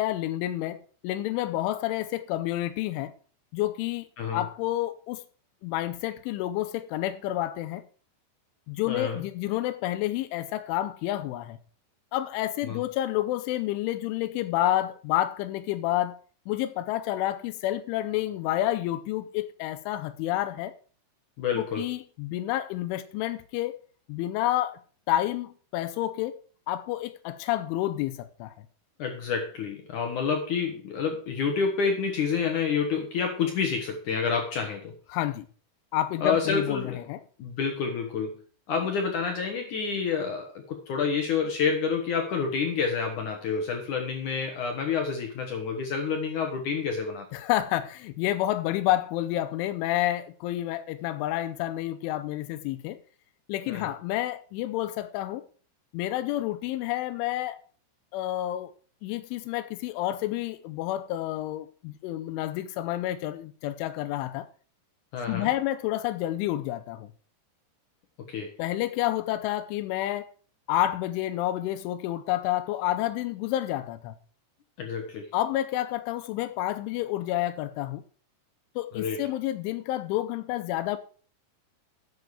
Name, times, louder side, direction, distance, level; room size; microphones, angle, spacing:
voice 1, 0.0-3.1 3.5-4.1 4.3-5.2 5.6-7.8 8.7-11.6 12.1-16.2 16.5-20.7 21.6-23.8 24.1-24.8 25.1-26.4 26.7-28.5 35.1-35.5 35.9-37.2 47.3-53.0 53.5-55.5 55.9-57.6 58.1-58.7 59.0-64.5 65.3-67.1 68.6-70.3 70.7-74.2 75.3-78.0 78.8-81.0, left 14 dB, 90° left, 3.2 m, -29 dB
voice 2, 8.9-9.2 12.6-12.8 21.4-21.9 29.0-34.9 36.2-37.0 37.4-38.4 38.7-47.4 53.7-53.9 65.1-65.5 68.2-68.5 74.8-75.3 78.9-79.2, left 5 dB, 65° left, 2.0 m, -28 dB
11.0 x 8.1 x 4.9 m
omnidirectional pair, 5.5 m